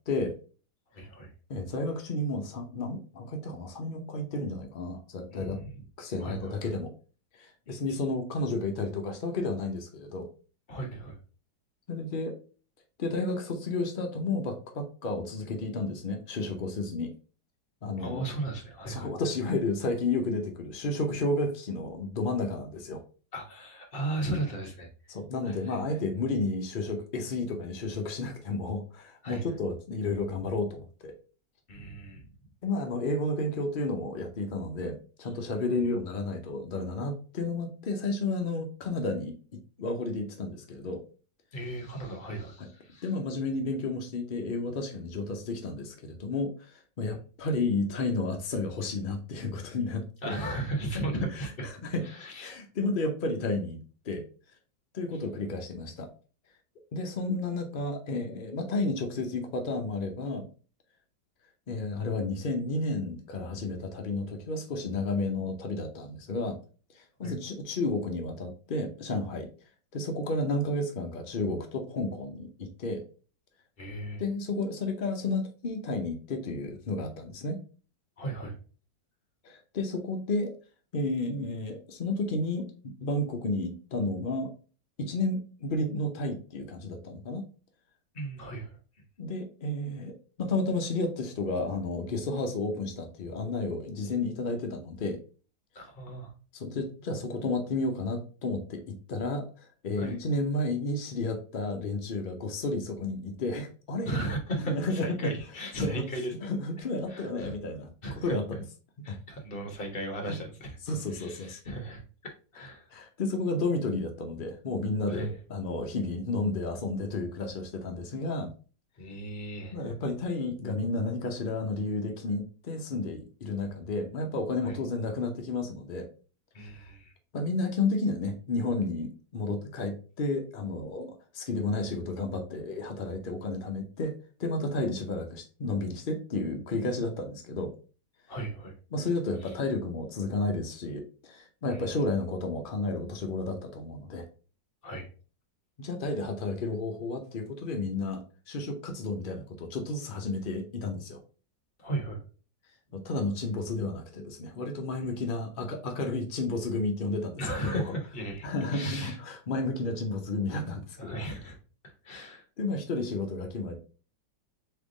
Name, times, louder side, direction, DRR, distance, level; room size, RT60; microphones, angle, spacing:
voice 1, 0.1-0.4 1.5-5.6 6.0-6.9 7.3-10.3 11.9-12.4 13.0-17.1 17.8-18.2 18.8-23.0 25.1-31.2 32.6-39.3 39.8-41.0 42.6-42.7 43.0-50.4 50.9-51.1 51.3-52.0 52.4-53.8 54.0-54.2 54.9-56.1 56.9-60.5 61.7-66.6 66.9-69.5 69.9-73.0 74.2-77.6 79.4-80.5 80.9-84.5 85.0-87.5 89.2-90.1 90.4-95.2 96.5-104.2 104.6-105.3 105.8-106.0 106.4-108.6 109.1-109.2 110.2-110.4 110.8-111.6 112.9-118.5 119.7-126.1 126.6-126.7 127.3-134.1 134.4-137.7 138.9-144.2 145.8-151.2 152.9-157.4 157.7-157.8 158.4-161.3 162.1-162.2 162.6-163.8, left 2 dB, 90° left, 3 dB, 0.4 m, -32 dB
voice 2, 0.9-1.3 5.3-5.8 6.2-6.5 10.7-11.2 18.0-19.1 23.3-24.9 25.4-25.8 29.2-29.4 31.7-32.3 41.5-43.1 50.2-51.5 52.0-52.5 67.2-67.3 73.8-74.2 78.2-78.6 88.1-88.8 95.7-96.3 100.0-100.2 104.0-106.3 107.1-107.5 108.0-108.3 109.0-110.8 111.1-112.9 115.1-115.3 119.0-119.8 124.6-124.8 126.5-127.1 138.3-138.8 141.7-141.8 144.8-145.1 151.8-152.2 157.4-159.2 161.0-161.6 162.0-162.4, right 1 dB, 35° left, 2 dB, 1.2 m, -36 dB
3.6 x 3.4 x 3.8 m, 0.37 s
omnidirectional pair, 2.0 m